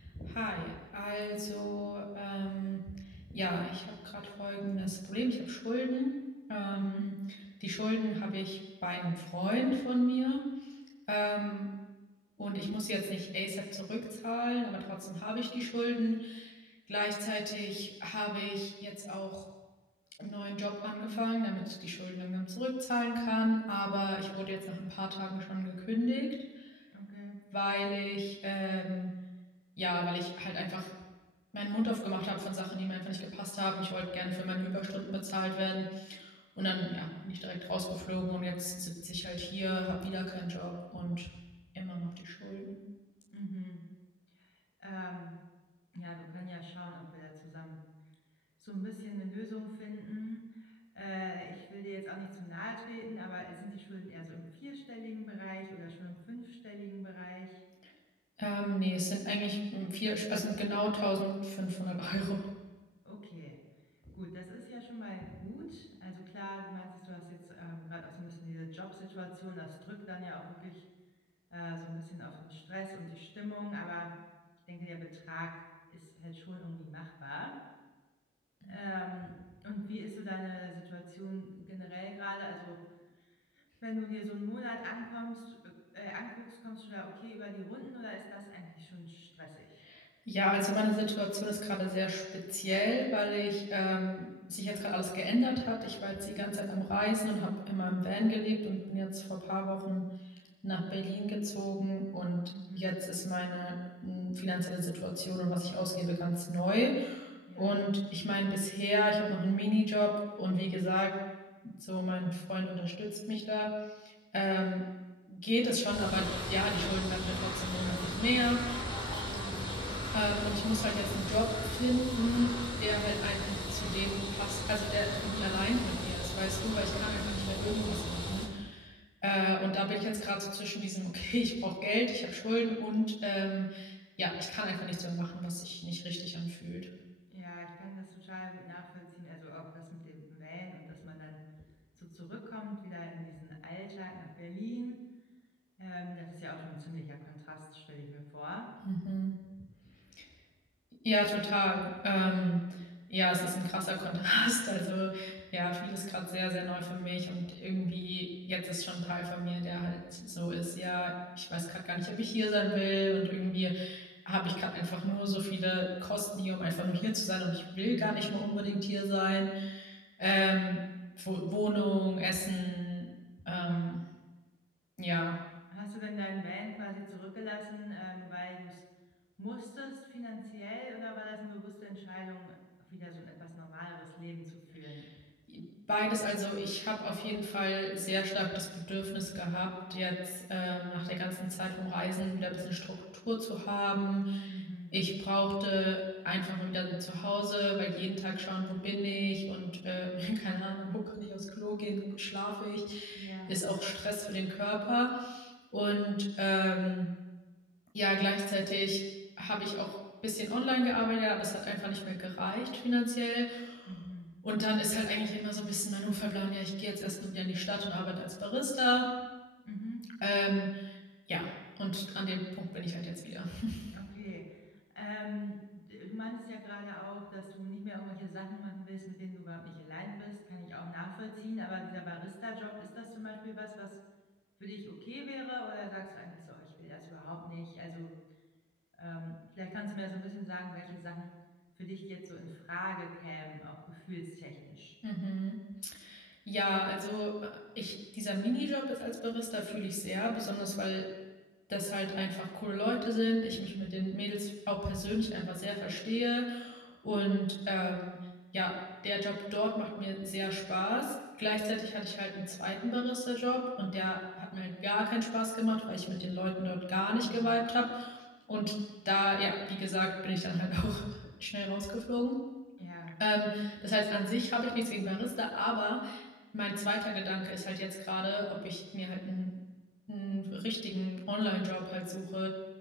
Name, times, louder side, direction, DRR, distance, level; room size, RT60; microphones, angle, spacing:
voice 1, 0.2-2.8 3.3-6.1 6.5-7.1 7.6-10.4 11.1-11.7 12.4-16.6 16.9-19.4 20.2-26.3 26.6-26.7 27.5-29.1 29.8-30.9 31.5-41.3 41.7-42.8 58.4-62.5 78.6-78.7 89.9-92.2 92.5-100.0 100.6-102.4 102.7-111.1 111.6-113.7 114.0-114.8 115.3-118.6 119.6-119.7 120.1-136.8 148.8-149.3 150.2-150.3 151.0-170.8 171.2-173.1 173.5-174.0 175.0-175.4 184.8-185.0 185.5-185.6 185.9-192.8 193.2-194.5 194.9-207.1 207.9-209.0 209.4-210.0 210.2-213.9 214.4-219.1 220.2-221.0 221.3-221.5 221.8-223.9 245.0-247.3 247.8-251.0 251.7-258.2 258.5-258.8 259.0-268.2 268.5-268.8 269.1-272.4 273.2-276.3 276.5-279.5 280.1-282.5, equal, 45° left, 3 dB, 5.8 m, -33 dB
voice 2, 6.7-7.1 26.9-27.4 43.3-43.8 44.4-44.5 44.8-45.4 45.9-47.8 48.6-57.6 63.0-63.6 64.1-70.8 71.5-74.1 74.7-75.6 75.9-77.6 78.7-79.3 79.6-82.8 83.8-89.8 102.5-103.0 107.5-107.8 119.2-119.6 127.2-127.6 137.3-141.4 142.0-145.0 145.8-148.7 167.8-168.3 173.6-174.0 175.7-178.8 179.4-182.6 182.9-185.1 194.5-194.9 203.1-203.5 213.9-214.3 219.6-220.1 223.9-233.9 234.6-238.1 239.0-241.3 241.8-244.9 253.7-254.1 267.2-267.5 272.8-273.2, left 1 dB, 75° left, 3 dB, 6.3 m, -43 dB
sound 1, 115.9-128.5, equal, 30° left, 5.5 m, -37 dB
25.5 x 22.0 x 8.8 m, 1.2 s
head